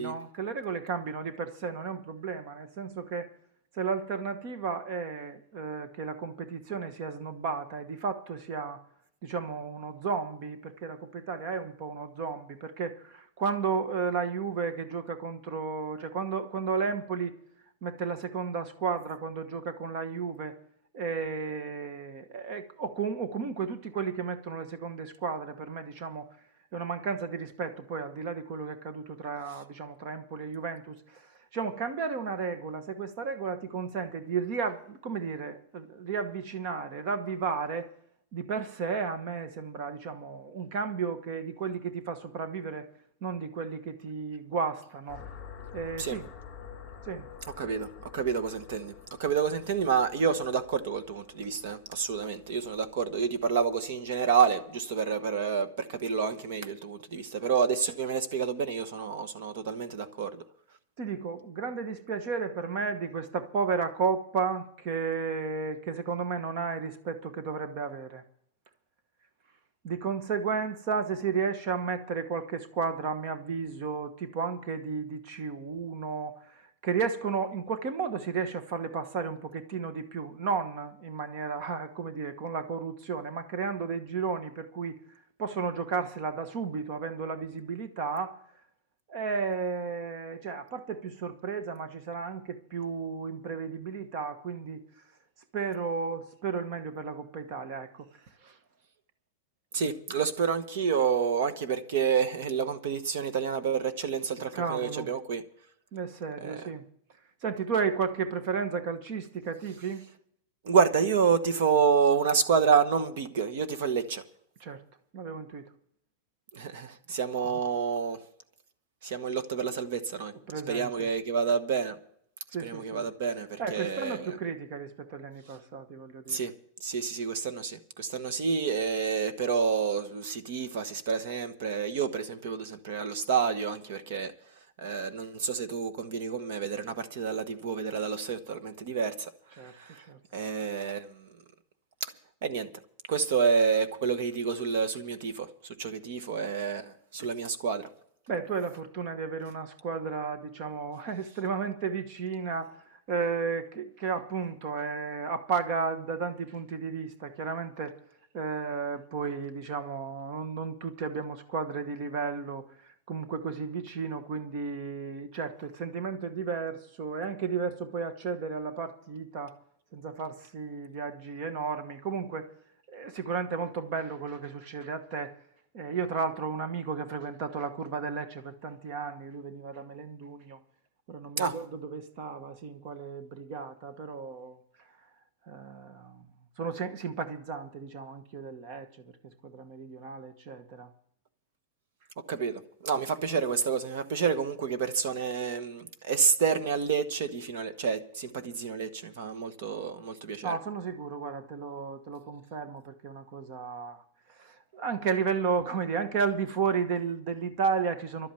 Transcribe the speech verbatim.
No, che le regole cambino di per sé non è un problema, nel senso che se l'alternativa è eh, che la competizione sia snobbata e di fatto sia, diciamo, uno zombie, perché la Coppa Italia è un po' uno zombie, perché quando eh, la Juve che gioca contro, cioè quando, quando l'Empoli mette la seconda squadra, quando gioca con la Juve, e- e- o, com- o comunque tutti quelli che mettono le seconde squadre, per me, diciamo, è una mancanza di rispetto, poi al di là di quello che è accaduto tra, diciamo, tra Empoli e Juventus, diciamo, cambiare una regola, se questa regola ti consente di ria- come dire, riavvicinare, ravvivare, di per sé a me sembra, diciamo, un cambio che, di quelli che ti fa sopravvivere, non di quelli che ti guastano. Eh, Sì. sì, sì, Ho capito, ho capito cosa intendi. Ho capito cosa intendi, ma io sono d'accordo col tuo punto di vista, eh, assolutamente. Io sono d'accordo. Io ti parlavo così in generale, giusto per, per- per capirlo anche meglio il tuo punto di vista. Però adesso che me l'hai spiegato bene, io sono, sono totalmente d'accordo. Ti dico, grande dispiacere per me di questa povera coppa che, che secondo me non ha il rispetto che dovrebbe avere. Di conseguenza, se si riesce a mettere qualche squadra, a mio avviso, tipo anche di, di C uno, che riescono, in qualche modo si riesce a farle passare un pochettino di più, non in maniera, come dire, con la corruzione, ma creando dei gironi per cui possono giocarsela da subito, avendo la visibilità. Eh, cioè, a parte più sorpresa, ma ci sarà anche più imprevedibilità, quindi spero, spero il meglio per la Coppa Italia, ecco. Sì, lo spero anch'io, anche perché è la competizione italiana per eccellenza oltre al campionato che ci abbiamo Cavolo, qui. è serio, Eh, sì. Senti, tu hai qualche preferenza calcistica, tifi? Guarda, io tifo una squadra non big, io tifo il Lecce. Certo, l'avevo intuito. Siamo, siamo in lotta per la salvezza noi. Ho Speriamo presente. che, che vada bene. Sì, sì, Speriamo che sì. vada bene Eh, quest'anno è più perché critica rispetto agli anni passati, voglio dire. sì, sì, sì, sì, quest'anno sì. Quest'anno sì, eh, però si tifa, si spera sempre. Io per esempio vado sempre allo stadio, anche perché eh, non so se tu convieni con me, vedere una partita dalla T V o vederla dallo stadio è totalmente diversa. Certo, certo. E, e niente, questo è quello che ti dico sul, sul mio tifo, su ciò che tifo e sulla mia squadra. Beh, tu hai la fortuna di avere una squadra, diciamo, estremamente vicina, eh, che, che appunto è- appaga da tanti punti di vista. Chiaramente, eh, poi, diciamo, non, non tutti abbiamo squadre di livello comunque così vicino, quindi certo il sentimento è diverso, è anche diverso poi accedere alla partita senza farsi viaggi enormi. Comunque, eh, sicuramente è molto bello quello che succede a te. Eh, io tra l'altro ho un amico che ha frequentato la curva del Lecce per tanti anni, lui veniva da Melendugno, ora non mi Ah, ricordo dove stava, sì, in quale brigata, però eh, sono si- simpatizzante, diciamo, anch'io del Lecce perché è squadra meridionale, eccetera. ho capito. No, mi fa piacere questa cosa, mi fa piacere comunque che persone mh, esterne a Lecce tifino a Le- cioè simpatizzino Lecce, mi fa molto, molto No, piacere. sono sicuro, guarda, te lo, te lo confermo perché è una cosa, anche a livello, come dire, anche al di fuori del- dell'Italia ci sono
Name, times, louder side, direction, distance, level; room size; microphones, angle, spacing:
voice 1, 0.0-3.3 3.7-8.8 9.2-17.3 17.8-20.5 20.9-26.3 26.7-37.9 38.3-42.9 43.2-45.2 45.7-46.2 47.0-47.3 61.0-68.2 69.8-85.0 85.4-88.4 89.1-94.8 95.5-98.1 98.4-98.6 104.5-105.1 105.9-106.8 107.4-110.1 114.6-114.8 115.1-115.7 117.5-117.6 120.5-121.1 122.5-123.0 123.6-126.4 139.6-139.7 140.1-140.2 148.3-157.9 158.3-169.6 169.9-172.5 172.9-175.3 175.7-180.6 181.1-184.6 185.5-186.3 186.6-188.9 189.4-190.9 200.4-204.0 204.3-208.3, right 5 dB, 35° right, 1.2 m, -33 dB
sound 1, 45.1-54.6, left 7 dB, 5° left, 2.7 m, -49 dB
voice 2, 47.6-48.9 49.2-60.4 99.7-105.4 106.4-106.6 110.6-114.2 116.5-118.2 119.0-120.3 120.7-122.0 122.6-124.4 126.3-126.5 126.8-134.3 134.8-139.3 139.6-140.1 140.3-141.3 142.0-142.1 142.4-142.7 143.1-147.9 181.4-181.5 192.3-200.6, right 6 dB, 55° right, 1.1 m, -29 dB
12.5 x 8.6 x 9.0 m
supercardioid pair, 180°, 0 cm